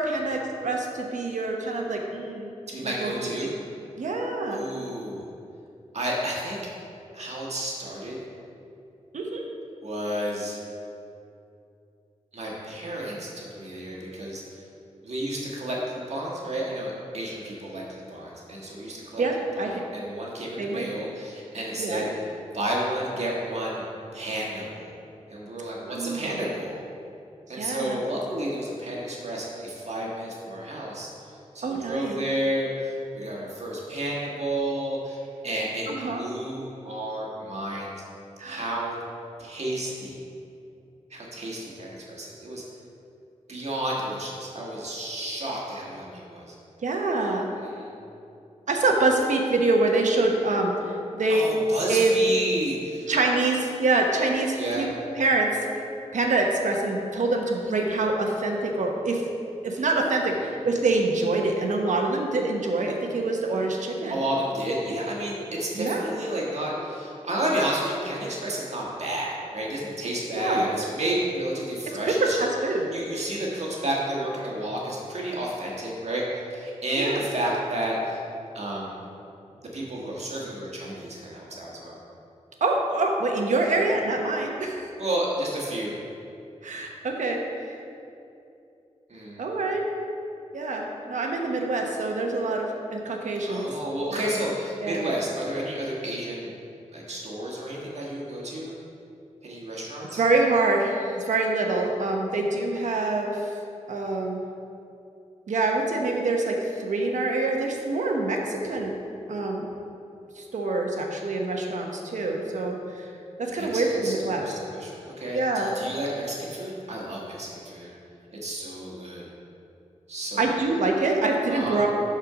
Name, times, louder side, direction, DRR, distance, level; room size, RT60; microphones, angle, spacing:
voice 1, 0.0-2.5 2.8-3.1 3.4-3.5 4.0-4.6 9.1-9.4 19.2-19.8 20.6-20.9 21.8-22.1 25.9-26.4 27.5-28.0 31.6-32.2 35.9-36.2 38.4-38.7 46.8-47.5 48.7-50.7 51.1-51.5 51.9-52.1 53.1-54.9 55.1-55.9 56.1-59.2 59.6-64.2 65.7-66.1 70.3-70.7 72.0-72.1 72.4-72.9 76.9-77.2 82.6-84.9 86.6-87.7 89.4-89.8 90.5-93.7 94.1-94.2 94.8-95.0 100.1-103.5 103.9-104.4 105.5-108.9 109.3-109.7 110.4-113.1 113.4-114.5 115.3-115.8 120.4-121.9, right 2 dB, 90° right, 2 dB, 1.0 m, -25 dB
voice 2, 2.7-3.5 4.5-5.2 5.9-6.6 7.1-8.2 9.8-10.6 12.3-14.4 15.0-15.8 16.1-17.8 18.1-19.2 19.5-19.7 19.9-22.1 22.5-23.8 24.1-25.0 25.3-26.8 27.5-31.1 31.5-38.0 38.4-39.0 39.4-40.2 41.1-42.6 43.5-46.5 47.6-47.9 51.3-53.1 54.5-54.9 64.1-72.4 72.9-76.2 76.5-78.2 78.5-78.9 79.7-82.0 85.0-86.0 89.1-89.4 93.5-96.5 96.9-98.7 99.4-100.2 113.5-117.9 118.4-119.3 120.1-120.6 121.5-121.8, right 1 dB, 65° right, -4 dB, 1.7 m, -31 dB
11.0 x 4.4 x 5.0 m, 2.7 s
cardioid pair, 65°, 12 cm